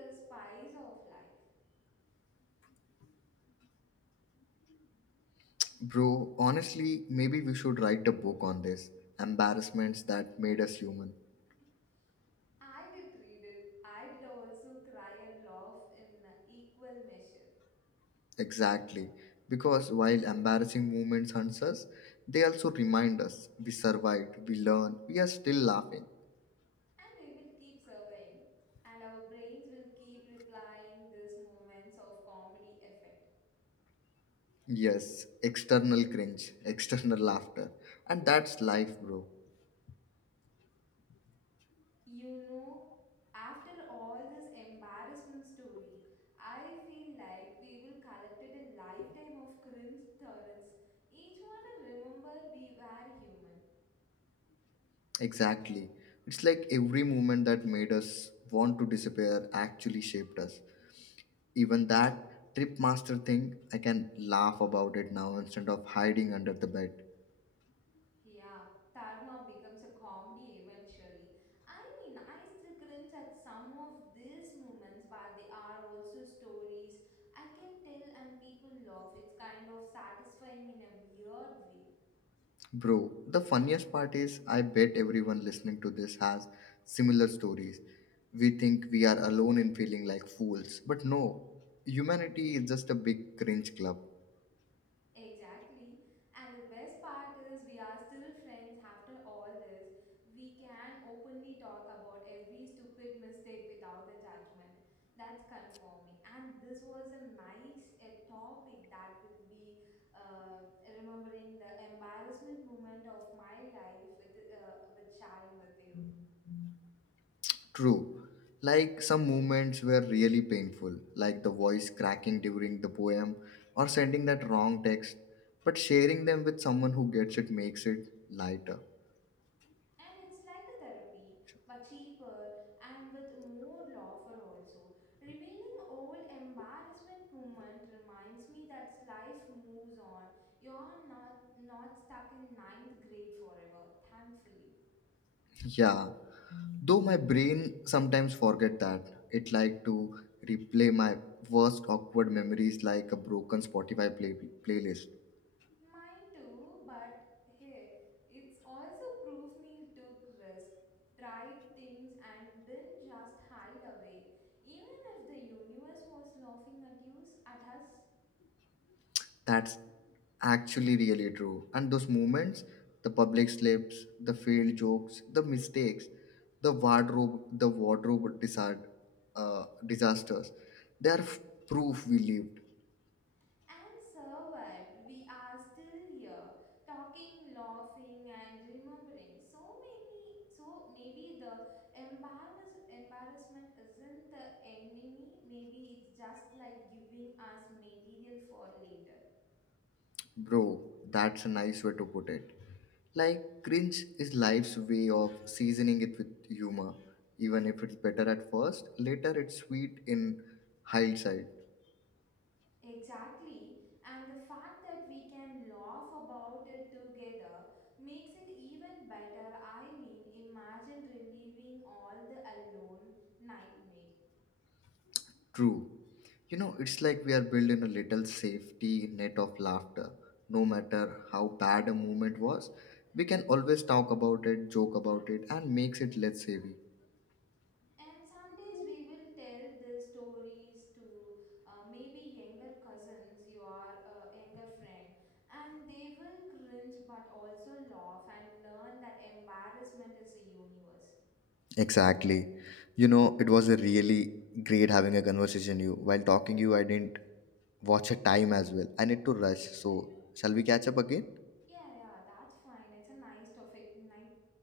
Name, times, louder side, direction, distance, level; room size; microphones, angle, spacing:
voice 1, 0.0-1.3 11.6-11.7 12.6-17.5 27.0-28.4 28.8-33.1 42.1-42.8 43.3-50.7 51.1-53.6 68.2-68.7 68.9-81.9 95.1-104.7 105.1-116.0 130.0-131.4 131.7-144.7 155.8-157.2 157.5-157.9 158.3-160.7 161.2-168.0 183.7-199.2 212.8-223.1 223.4-224.1 238.0-251.1 261.7-264.3, left 1 dB, 10° left, 3.1 m, -51 dB
voice 2, 5.6-8.9 9.2-11.1 18.4-19.1 19.5-26.1 34.7-39.2 55.1-55.9 56.3-60.6 61.0-61.1 61.6-62.2 62.6-66.9 82.7-87.8 88.3-91.4 91.9-94.0 115.9-116.8 117.4-118.1 118.6-125.1 125.7-128.0 128.3-128.8 145.6-146.1 146.5-149.0 149.3-155.0 169.1-169.8 170.4-172.6 173.0-176.1 176.6-178.8 179.4-180.5 181.0-181.4 181.7-182.5 200.4-202.4 203.2-207.0 207.4-210.4 210.9-211.5 225.5-225.9 226.5-230.1 230.5-232.7 233.1-236.8 238.7-238.9 251.8-257.1 257.8-260.1 260.4-261.2, left 7 dB, 85° left, 0.3 m, -31 dB
9.2 x 5.8 x 5.6 m
head